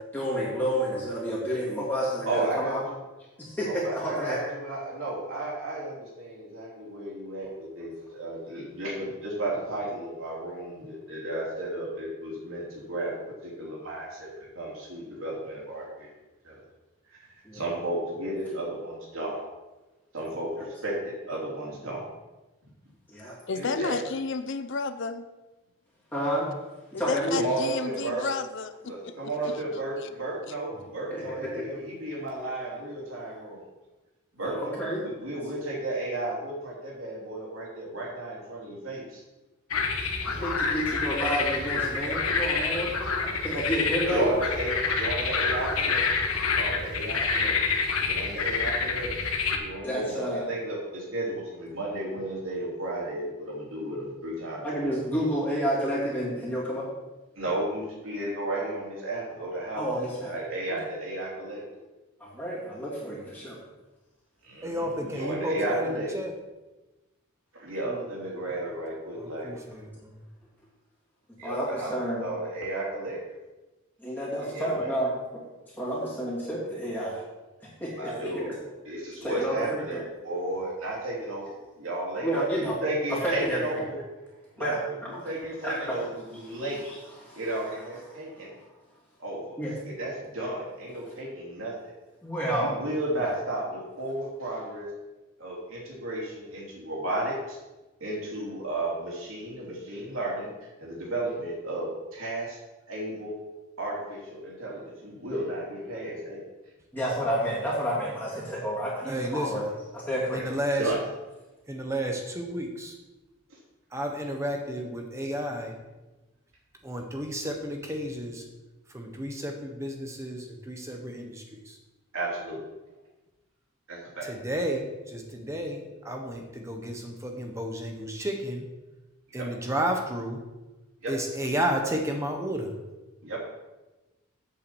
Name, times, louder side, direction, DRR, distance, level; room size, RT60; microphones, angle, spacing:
voice 1, 0.1-2.8 3.4-4.4 5.1-5.2 17.4-17.7 20.6-20.7 23.1-23.4 23.8-23.9 26.1-26.5 27.0-27.4 31.1-31.6 34.4-35.0 39.9-42.9 43.2-44.3 49.8-50.5 54.6-56.9 59.7-60.3 60.7-60.8 62.2-63.6 67.9-68.1 71.4-72.3 74.0-75.1 75.8-77.2 77.6-78.4 79.2-80.0 82.2-82.8 83.1-83.8 84.6-85.3 85.6-86.1 86.5-86.9 87.2-87.4 89.6-89.7 92.2-92.8 93.2-93.3 106.9-109.6 109.9-110.4, equal, 10° left, -7 dB, 2.8 m, -30 dB
voice 2, 2.3-3.0 3.6-13.1 13.4-16.1 16.4-16.6 17.1-17.2 17.5-19.4 20.1-22.0 23.5-24.0 27.3-28.3 28.8-33.6 34.3-39.2 44.1-46.0 46.5-47.8 48.1-54.9 57.3-59.9 60.3-61.6 64.4-66.2 67.5-69.5 71.4-73.2 74.4-74.9 78.0-78.6 78.8-81.5 81.8-82.3 82.6-84.0 84.6-84.8 85.1-86.8 87.4-88.5 89.2-89.6 89.8-91.9 92.6-94.9 95.4-97.6 98.0-100.5 100.8-102.6 102.9-103.4 103.8-106.4 110.8-111.0 122.1-122.6 123.9-124.3 129.3-129.5 131.0-131.1 133.2-133.4, right 1 dB, 70° right, -4 dB, 3.2 m, -33 dB
voice 3, 23.5-25.3 26.9-28.7 29.4-29.5, left 4 dB, 55° left, 11 dB, 0.5 m, -31 dB
sound 1, 39.7-49.6, left 4 dB, 80° left, 1.2 m, -27 dB
voice 4, 64.6-66.3 69.2-70.2 109.1-109.7 110.3-110.8 111.7-113.0 113.9-115.7 116.8-118.5 118.9-121.8 124.2-128.7 129.3-130.4 131.1-132.7, equal, 15° right, 3 dB, 1.0 m, -32 dB
8.3 x 5.6 x 7.1 m, 1.1 s
head